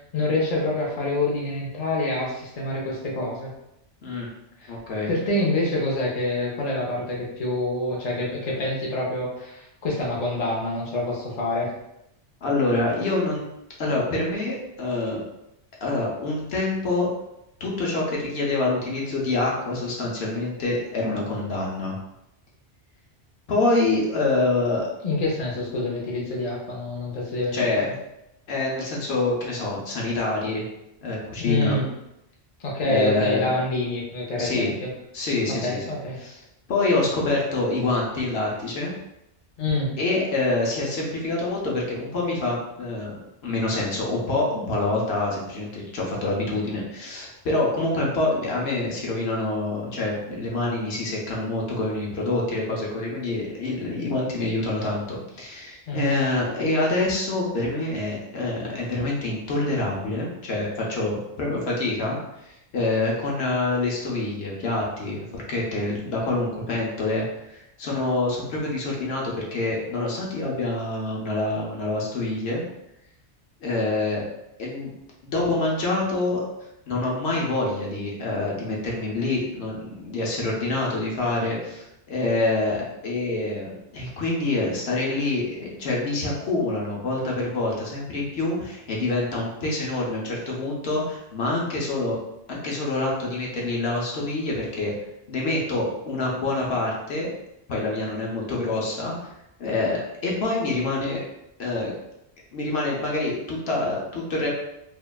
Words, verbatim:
non riesce proprio a fare ordine in Italia, a sistemare queste cose. Mm, ok. Per te invece cos'è che, qual è la parte che più, cioè che, che pensi proprio, questa è una condanna, non ce la posso fare? Allora, io non... Allora, per me, eh, allora, un tempo tutto ciò che richiedeva l'utilizzo di acqua sostanzialmente era una condanna. Poi, eh, In che senso, scusa, l'utilizzo di acqua non, non penso di aver cioè, capito. eh, nel senso, che ne so, sanitari, eh, cucina, Mm, ok, ok, eh, lavandini, per sì, esempio. sì, sì, Ok, sì. ok. Poi ho scoperto i guanti in lattice Mm, e eh, si è semplificato molto perché un po' mi fa eh, meno senso, un po', un po' alla volta semplicemente ci ho fatto l'abitudine, però comunque un po' a me si rovinano, cioè le mani mi si seccano molto con i prodotti, le cose così, quindi i, i guanti mi aiutano tanto. mm. Eh, e adesso per me è, eh, è veramente intollerabile, cioè faccio proprio fatica eh, con eh, le stoviglie, piatti, forchette, da qualunque pentole. Sono, sono proprio disordinato perché nonostante io abbia una, la- una lavastoviglie, eh, e dopo mangiato non ho mai voglia di, eh, di mettermi lì, non- di essere ordinato, di fare, eh, e, e quindi eh, stare lì, cioè mi si accumulano volta per volta sempre di più e diventa un peso enorme a un certo punto, ma anche solo, anche solo l'atto di metterli in lavastoviglie perché ne metto una buona parte, poi la mia non è molto grossa, eh, e poi mi rimane, eh, mi rimane magari tutta, tutto il, re-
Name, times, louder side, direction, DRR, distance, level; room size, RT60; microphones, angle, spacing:
voice 1, 0.1-3.5 4.6-4.7 5.1-11.7 25.0-27.6 31.4-31.9 32.6-34.9 35.6-36.2 39.6-39.9 55.9-56.1, left 2 dB, 45° left, -3 dB, 0.6 m, -26 dB
voice 2, 4.7-5.1 12.4-13.4 13.8-15.2 15.8-17.1 17.6-21.9 23.5-24.9 27.5-27.9 28.5-30.6 31.0-31.8 32.8-33.5 34.4-34.7 35.1-35.8 36.2-36.4 36.7-38.9 40.0-62.2 62.4-72.6 73.6-74.3 74.6-74.9 75.2-76.4 76.9-92.2 92.5-94.9 95.3-97.3 97.7-99.2 99.6-101.2 101.6-101.9 102.5-104.5, left 2 dB, 70° left, -3 dB, 0.9 m, -26 dB
3.4 x 2.1 x 2.2 m, 0.86 s
omnidirectional pair, 1.1 m